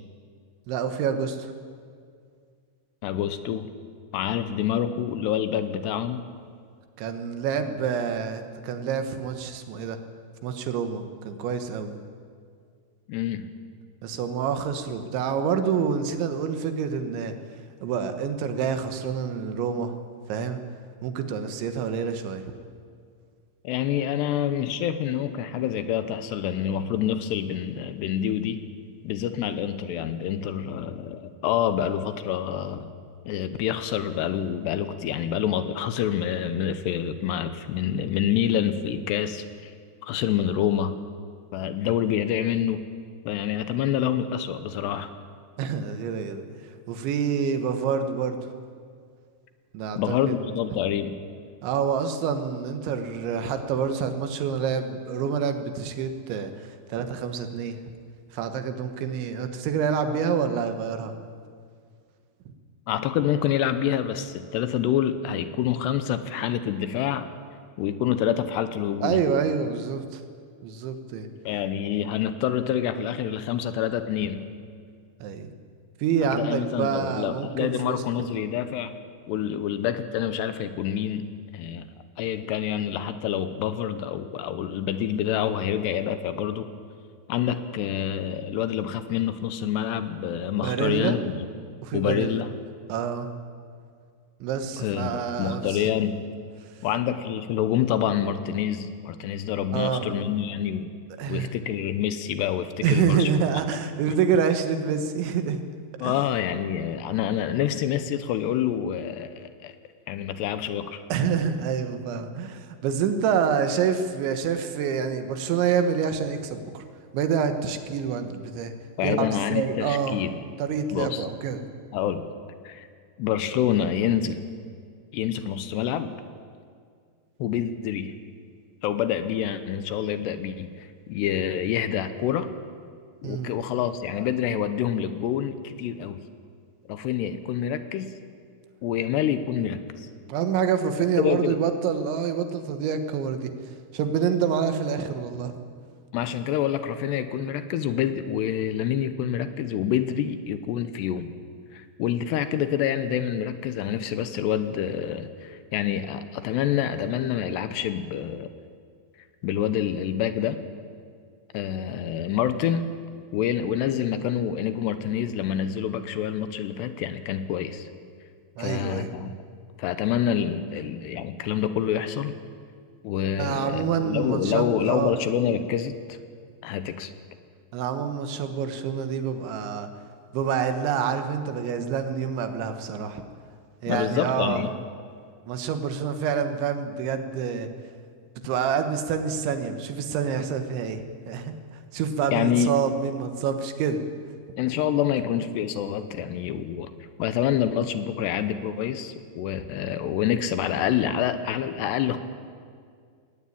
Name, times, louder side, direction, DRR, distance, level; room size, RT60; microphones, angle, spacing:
voice 1, 0.7-1.5 7.0-10.0 10.4-12.0 14.0-17.3 17.8-19.9 20.3-20.6 21.0-22.4 45.6-46.4 46.9-48.4 49.7-50.4 51.6-57.8 58.3-61.1 69.0-70.2 70.6-71.3 75.2-75.5 76.0-78.3 90.6-91.2 91.8-92.4 92.9-93.3 94.4-95.8 99.7-100.1 101.2-101.5 102.8-105.6 106.0-106.2 111.1-116.8 117.1-118.7 119.0-120.2 120.6-121.6 133.2-133.6 140.3-143.5 143.9-145.6 168.6-169.1 173.4-175.2 177.7-179.9 180.3-183.2 183.8-184.6 185.5-187.7 188.4-191.6 191.9-194.0, right 7 dB, 90° right, 8 dB, 3.7 m, -27 dB
voice 2, 3.0-3.7 4.1-6.3 13.1-13.5 23.6-28.6 29.0-32.9 33.3-39.7 40.0-41.0 41.5-42.9 43.3-45.1 50.0-51.2 62.9-67.3 67.8-69.2 71.5-74.4 76.3-79.0 79.3-81.9 82.2-86.7 87.3-91.2 91.9-92.5 94.8-96.3 96.8-100.9 101.3-103.3 106.0-109.7 110.1-111.0 119.0-120.4 120.9-121.3 121.9-122.3 122.6-122.9 123.2-124.4 125.1-126.2 127.4-128.1 128.8-132.5 133.2-136.2 136.9-138.1 138.8-140.1 141.2-141.6 146.1-151.3 151.7-158.5 159.4-160.6 161.5-162.9 163.3-167.9 168.6-169.3 169.8-172.4 173.0-176.2 176.6-177.1 183.9-184.7 192.3-192.7 194.6-196.9 197.2-202.2, left 10 dB, 75° left, 11 dB, 2.9 m, -27 dB
19.5 x 18.5 x 8.8 m, 2.1 s
omnidirectional pair, 5.1 m